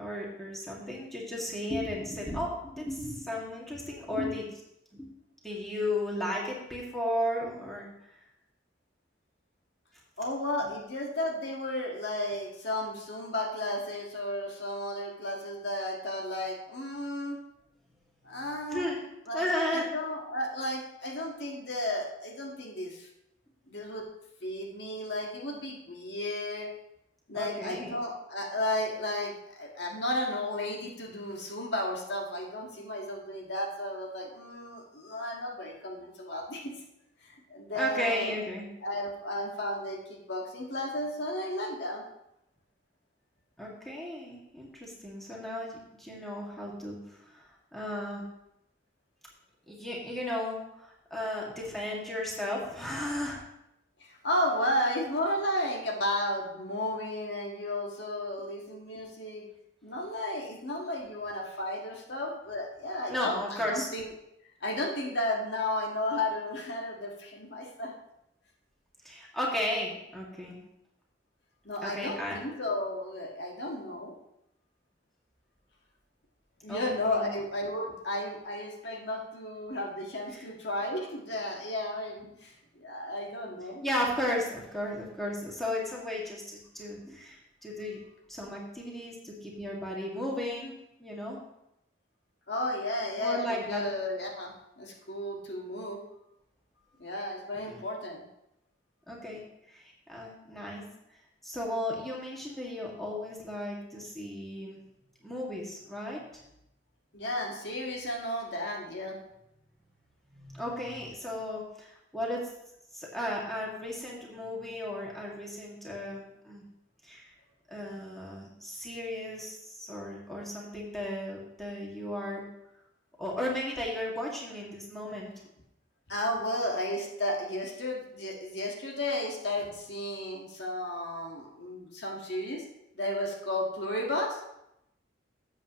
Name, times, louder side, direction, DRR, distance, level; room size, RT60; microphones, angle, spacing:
voice 1, 0.0-4.5 4.9-5.1 5.4-7.9 10.6-10.7 18.7-19.0 19.3-19.9 27.3-28.0 37.7-38.7 43.6-47.0 47.3-47.4 47.7-48.2 49.7-53.4 63.1-63.9 69.0-70.6 71.8-72.4 76.7-76.8 77.1-77.4 80.3-80.5 83.8-88.0 88.3-90.7 91.0-91.4 93.2-93.8 97.5-97.8 99.1-99.4 99.7-100.8 101.4-104.8 105.2-106.2 110.3-112.4 112.9-116.7 117.0-117.3 117.7-122.4 123.2-125.3, left 1 dB, ahead, -4 dB, 2.0 m, -35 dB
voice 2, 10.2-17.4 18.2-18.9 19.3-23.1 23.7-24.1 24.4-26.7 27.3-36.8 37.5-38.3 38.8-42.0 54.2-59.5 59.8-63.4 63.7-64.1 64.6-67.9 71.7-74.1 76.6-83.8 92.5-96.0 97.0-98.2 107.1-109.2 126.1-132.7 133.0-134.4, left 1 dB, 70° left, 0 dB, 1.7 m, -33 dB
12.5 x 8.1 x 3.0 m, 0.82 s
head